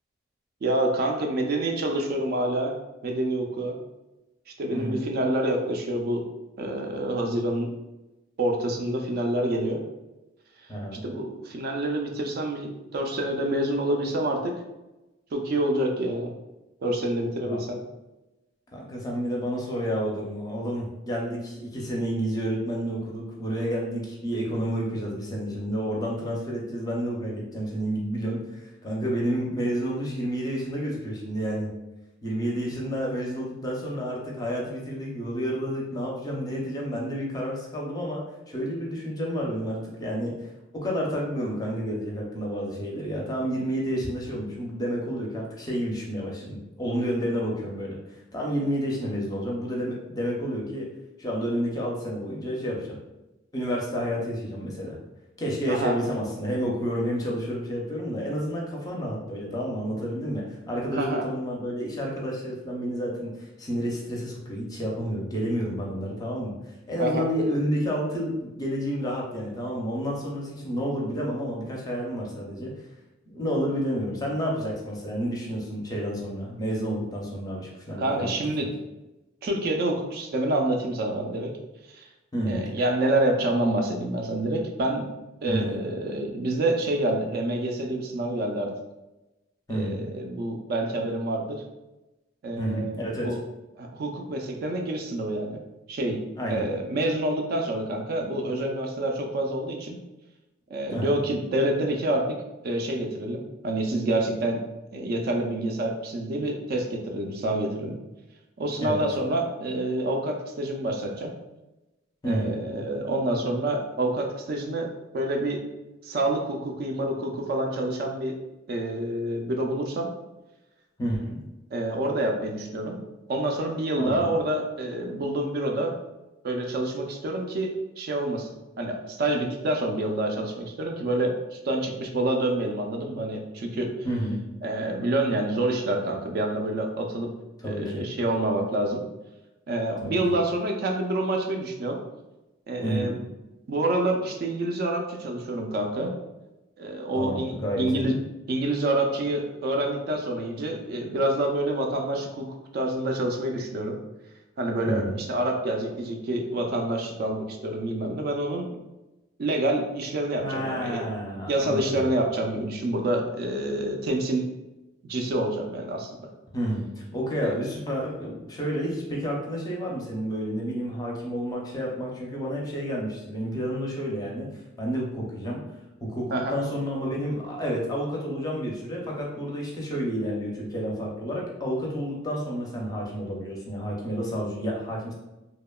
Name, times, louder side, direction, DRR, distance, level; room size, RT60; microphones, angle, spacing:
voice 1, 0.6-2.7 3.0-3.8 4.6-6.2 6.6-7.7 8.4-9.8 11.0-14.5 15.3-16.3 16.8-17.8 55.7-55.9 60.9-61.2 67.0-67.3 78.0-78.7 79.4-81.5 81.9-82.1 82.5-85.1 85.4-88.7 89.7-91.6 92.4-93.0 93.2-93.4 93.8-95.6 95.9-96.2 96.5-100.0 100.7-102.2 102.6-104.6 104.9-108.0 108.6-111.3 112.2-114.9 115.1-115.6 116.0-118.4 118.7-120.1 121.7-123.0 123.3-125.9 126.4-127.7 128.0-128.5 128.8-133.9 134.6-137.3 137.6-139.0 139.7-142.0 142.7-143.2 143.7-146.1 146.8-148.1 148.5-152.5 152.7-154.0 154.6-158.7 159.4-161.1 161.5-164.5 165.1-166.3 167.4-167.5 176.3-176.6, right 1 dB, 50° right, 2 dB, 0.3 m, -27 dB
voice 2, 4.7-5.0 10.7-11.0 17.4-17.6 18.7-31.7 32.2-40.3 40.7-50.9 51.2-53.0 53.5-55.0 55.4-66.5 66.9-72.7 73.3-78.3 78.6-78.7 82.3-82.6 85.5-85.7 89.7-90.1 92.6-93.3 96.4-96.6 100.9-101.2 108.8-109.0 112.2-112.6 121.0-121.4 124.0-124.3 134.0-134.4 137.6-138.0 140.0-140.2 142.8-143.1 147.2-148.2 154.8-155.2 160.4-162.1 166.5-166.8 167.1-174.5 174.8-175.6 176.0-185.1, equal, 20° left, -2 dB, 0.5 m, -30 dB
2.8 x 2.1 x 2.2 m, 1.0 s
head